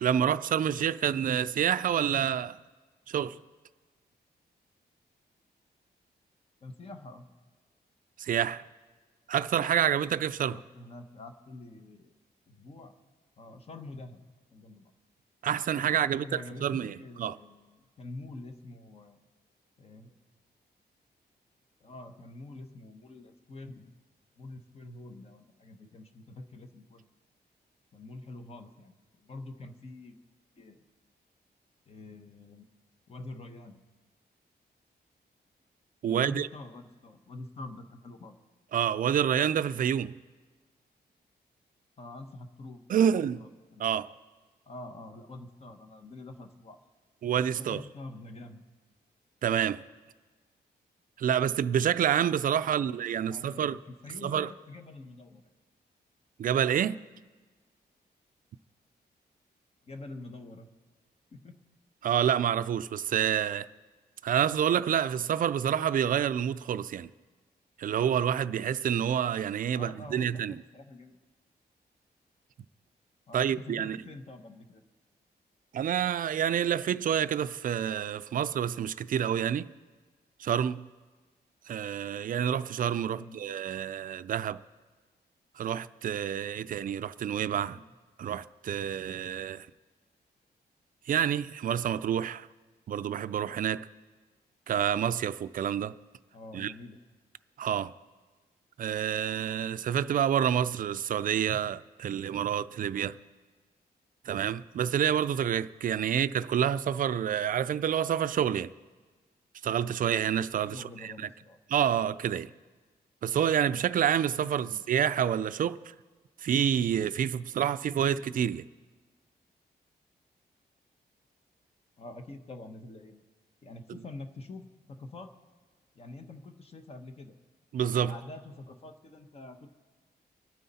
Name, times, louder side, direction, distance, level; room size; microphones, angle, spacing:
voice 1, 0.0-2.6 3.1-3.4 8.2-8.6 9.3-10.6 15.4-17.3 36.0-36.5 38.7-40.2 42.9-43.4 43.8-44.1 47.2-47.8 49.4-49.8 51.2-53.8 54.2-54.5 56.4-57.0 62.0-63.7 64.2-67.1 67.8-70.6 73.3-74.0 75.7-79.7 80.4-80.9 81.7-84.6 85.6-87.8 88.2-89.7 91.1-92.5 92.9-93.9 94.7-96.0 96.5-96.7 97.6-97.9 98.8-103.2 104.3-108.7 109.6-111.3 111.7-112.5 113.2-115.8 116.4-118.6 123.9-124.0 127.7-128.1, right 9 dB, 50° right, 0.4 m, -28 dB
voice 2, 6.6-7.2 10.5-12.1 12.5-13.0 13.4-14.2 14.5-14.9 16.1-19.2 19.8-20.2 21.8-23.9 24.4-27.1 27.9-29.0 29.2-30.2 30.6-30.9 31.9-32.7 33.1-33.8 36.0-38.4 42.0-43.9 44.7-46.8 47.5-48.6 52.6-53.0 53.3-55.5 59.8-60.7 61.3-61.6 69.7-71.2 73.3-74.8 83.2-83.4 87.7-87.8 96.3-97.0 110.7-111.6 114.6-114.9 122.0-123.2 123.6-125.3 125.9-127.3 128.1-129.7, left 2 dB, 35° left, 1.0 m, -46 dB
24.5 x 9.3 x 4.1 m
wide cardioid pair, 175°, 17 cm